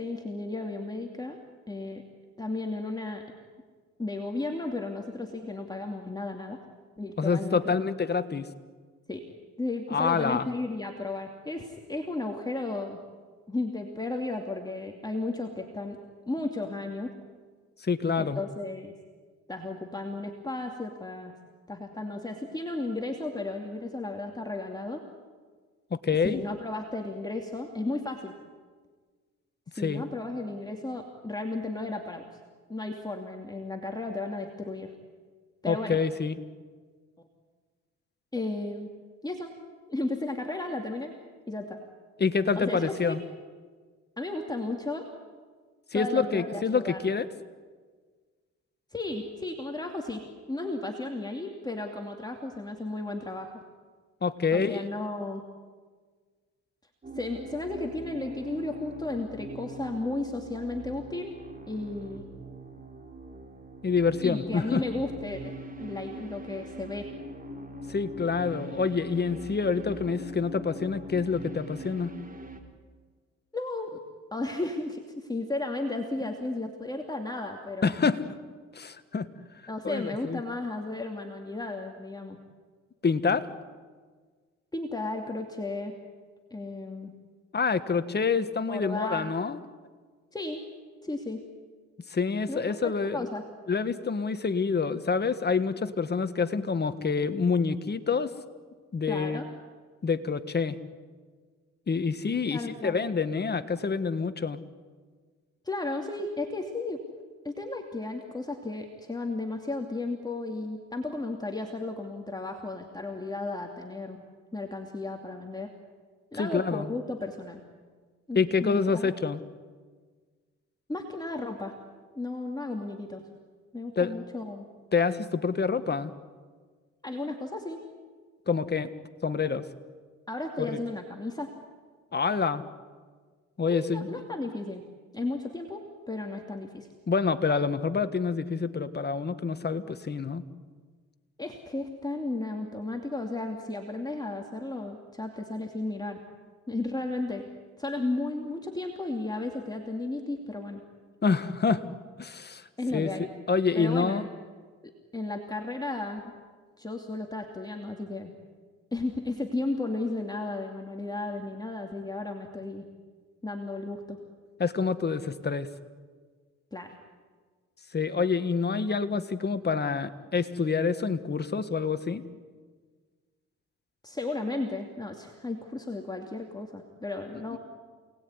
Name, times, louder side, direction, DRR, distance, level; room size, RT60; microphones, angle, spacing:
voice 1, 0.0-1.4 1.7-2.0 2.4-3.2 4.0-6.6 7.0-7.7 9.1-9.2 9.6-13.0 13.5-16.0 16.3-17.1 18.2-18.9 19.5-21.3 21.7-25.0 26.2-28.3 29.7-32.4 32.7-34.9 35.6-36.0 38.3-38.9 39.2-39.5 39.9-41.1 41.5-41.8 42.6-43.2 44.2-45.1 45.9-47.0 48.9-53.6 54.5-55.4 57.1-61.4 61.7-62.2 64.2-65.5 65.8-67.1 73.5-74.0 74.3-77.9 79.7-82.4 84.7-85.9 86.5-87.1 88.7-89.3 90.3-90.6 91.0-91.4 92.5-93.4 99.1-99.5 102.5-103.0 105.6-107.0 107.4-114.2 114.5-115.7 116.3-117.6 118.3-119.1 120.9-121.7 122.2-123.2 123.7-124.6 127.0-127.8 130.3-131.5 133.7-134.8 135.1-136.9 141.4-146.2 146.7-147.5 147.8-150.8 152.8-153.2 153.7-154.3 154.8-156.2 156.8-158.3 158.9-162.9 163.4-164.2 166.7-167.0 174.0-177.6, left 2 dB, 15° left, 2 dB, 2.7 m, -34 dB
voice 2, 7.2-8.5 9.9-10.5 17.8-18.4 25.9-26.4 29.7-30.0 35.7-36.4 42.2-43.2 45.9-47.3 54.2-54.8 63.8-64.8 67.9-72.1 77.8-78.2 78.7-79.3 79.8-80.4 83.0-83.5 87.5-89.6 92.1-93.3 93.7-98.3 98.9-99.4 100.0-100.8 101.9-104.6 116.3-116.9 118.3-119.4 123.9-124.2 124.9-126.1 128.5-128.9 129.2-129.6 130.6-130.8 132.1-132.6 133.6-134.1 137.1-140.4 151.2-151.9 152.2-153.1 153.5-154.2 164.6-165.7 167.9-172.2 177.5-177.6, left 5 dB, 35° left, 11 dB, 1.6 m, -27 dB
sound 1, 57.0-72.6, right 1 dB, 30° right, 3.8 m, -42 dB
28.0 x 20.0 x 9.7 m, 1.5 s
cardioid pair, 90°, 30 cm